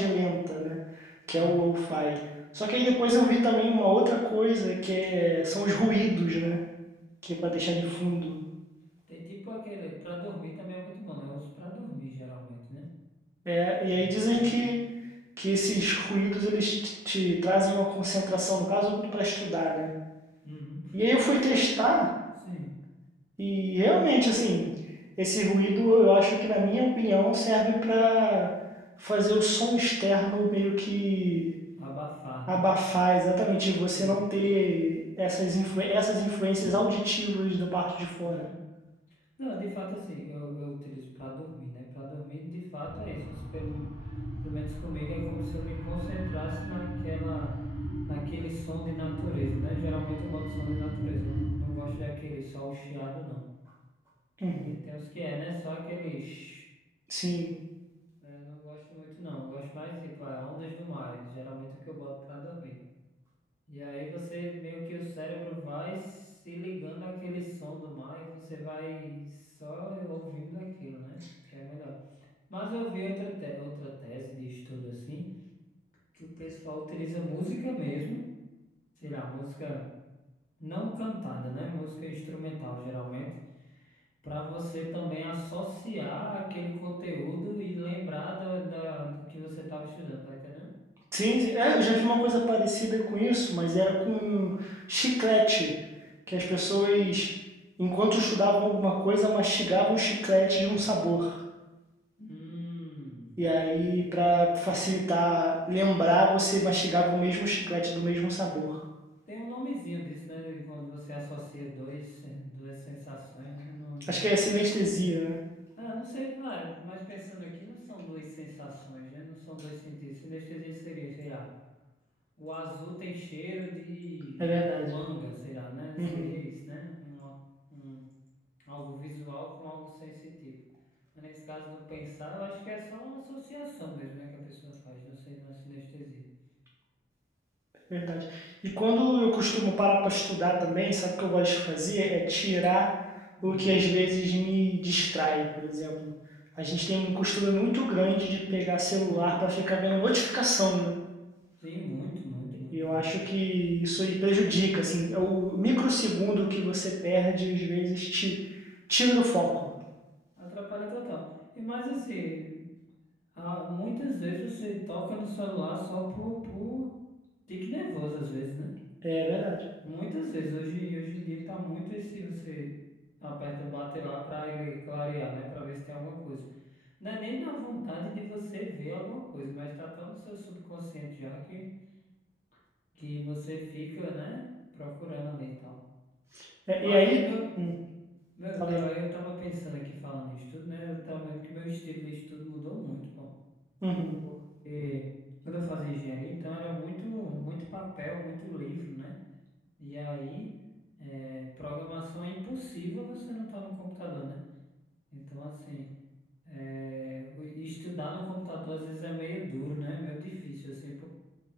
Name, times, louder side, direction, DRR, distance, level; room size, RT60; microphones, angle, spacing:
voice 1, 0.0-2.2 2.5-6.6 7.2-8.4 13.5-14.8 15.4-19.9 20.9-22.1 23.4-24.7 25.2-28.5 29.0-31.6 32.5-38.4 54.4-54.7 57.1-57.5 91.1-95.7 96.3-97.3 97.8-101.4 103.4-108.8 114.1-115.4 124.4-125.0 126.0-126.3 137.9-138.5 138.8-146.1 146.6-151.0 152.7-158.4 158.9-159.7 169.0-169.6 186.3-187.2 187.6-187.7 188.6-188.8 193.8-194.2, equal, 15° right, -4 dB, 0.3 m, -26 dB
voice 2, 9.1-12.9 13.9-14.7 20.4-21.7 22.4-22.7 31.8-32.6 33.9-34.2 38.2-38.5 39.4-43.9 44.4-47.5 48.1-53.4 54.5-56.6 57.3-57.4 58.2-62.7 63.7-71.2 71.5-71.9 72.5-75.2 76.1-78.2 79.0-79.8 80.6-83.3 83.9-84.0 84.2-90.7 102.2-103.4 109.3-114.2 115.8-121.5 122.4-124.5 124.8-127.3 127.7-128.0 128.7-130.5 131.1-136.2 143.4-143.6 149.1-149.4 151.6-153.0 154.8-154.9 160.4-161.3 161.5-162.7 163.3-166.9 167.5-168.7 169.8-172.7 173.2-176.4 177.0-181.7 182.9-184.4 184.7-185.7 186.8-187.5 188.4-193.3 194.2-194.4 194.6-195.0 195.4-199.1 199.8-200.5 201.0-204.4 205.1-205.8 206.4-211.0, equal, 45° left, -4 dB, 0.8 m, -38 dB
sound 1, 42.8-52.0, equal, 60° right, 0.8 m, -35 dB
2.9 x 2.4 x 2.6 m, 1.0 s
head